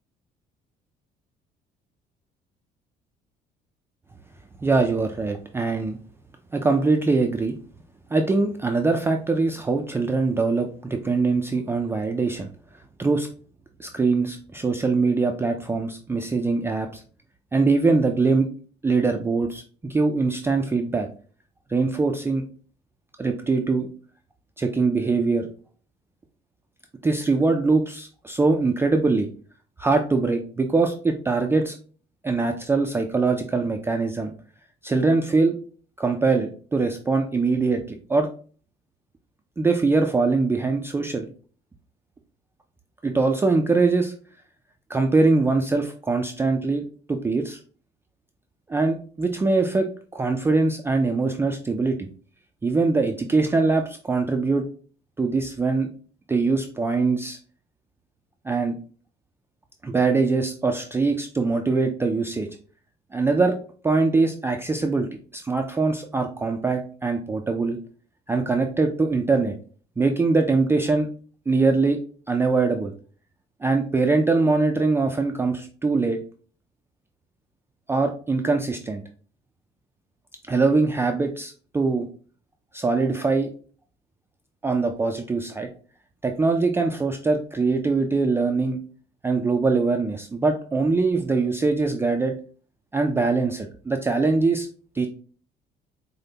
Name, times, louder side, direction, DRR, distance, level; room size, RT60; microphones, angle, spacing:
voice 1, 4.6-6.0 6.5-7.6 8.1-12.5 13.0-13.3 13.8-17.0 17.5-18.5 18.8-21.1 21.7-22.4 23.2-23.9 24.6-25.5 27.0-29.3 29.8-31.7 32.2-34.3 34.8-35.6 36.0-38.3 39.6-41.3 43.0-44.1 44.9-47.6 48.7-52.1 52.6-54.7 55.2-55.9 56.3-57.4 58.4-58.8 59.8-62.5 63.1-63.6 63.8-67.8 68.3-69.5 70.0-71.1 71.5-72.0 72.3-72.9 73.6-76.2 77.9-79.0 80.5-82.1 82.7-83.5 84.6-85.7 86.2-88.8 89.2-92.3 92.9-94.7 94.9-95.1, right 3 dB, 15° right, 4 dB, 0.3 m, -22 dB
5.0 x 2.1 x 2.8 m, 0.42 s
cardioid pair, 110°, 17 cm